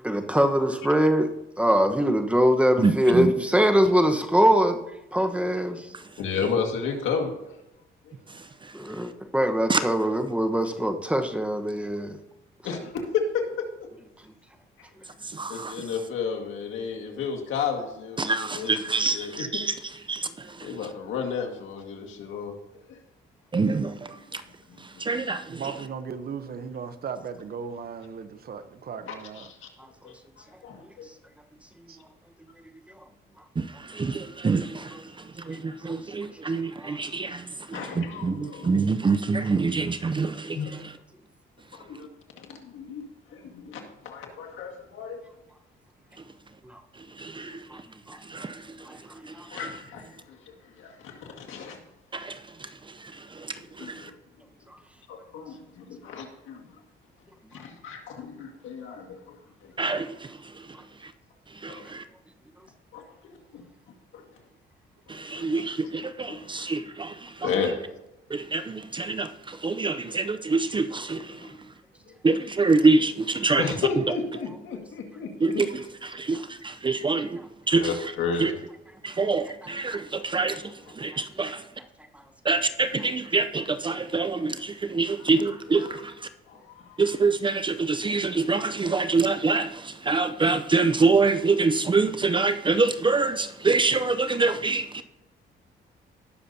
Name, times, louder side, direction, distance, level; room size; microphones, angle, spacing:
voice 1, 0.0-1.3 1.6-4.8 5.1-5.8 8.7-12.2 36.8-37.0 47.7-47.8 49.3-49.4, equal, 5° right, 1.2 m, -22 dB
voice 2, 2.8-3.3 9.7-9.8 15.2-15.7 18.2-19.7 20.1-20.8 23.5-24.4 25.0-25.6 33.6-35.1 35.4-40.6 47.2-47.6 48.3-48.7 49.3-49.6 52.1-52.7 53.0-54.1 59.8-60.4 61.6-62.0 65.1-67.5 68.3-71.5 72.2-73.7 75.4-77.9 78.4-78.5 79.0-81.6 82.4-86.1 87.0-95.0, right 3 dB, 25° right, 0.6 m, -26 dB
voice 3, 6.2-7.3 8.1-8.2 12.6-13.9 15.5-19.6 20.6-22.5 22.9-23.0 24.2-24.4 24.7-25.1 29.1-29.7 30.0-30.1 30.6-31.1 37.7-38.7 40.5-40.7 41.8-42.1 42.4-45.2 49.5-51.8 53.8-54.1 55.1-56.7 57.5-59.4 59.6-60.0 61.7-61.8 62.9-63.6 64.1-64.2 65.1-65.7 66.3-66.7 67.4-67.8 71.4-71.6 73.6-75.7 77.7-78.6 85.7-85.9 86.5-87.0, left 6 dB, 80° left, 2.0 m, -33 dB
voice 4, 25.5-29.5 31.9-32.0 72.0-72.1, right 6 dB, 50° right, 0.9 m, -37 dB
18.0 x 6.7 x 2.8 m
cardioid pair, 90°, 20 cm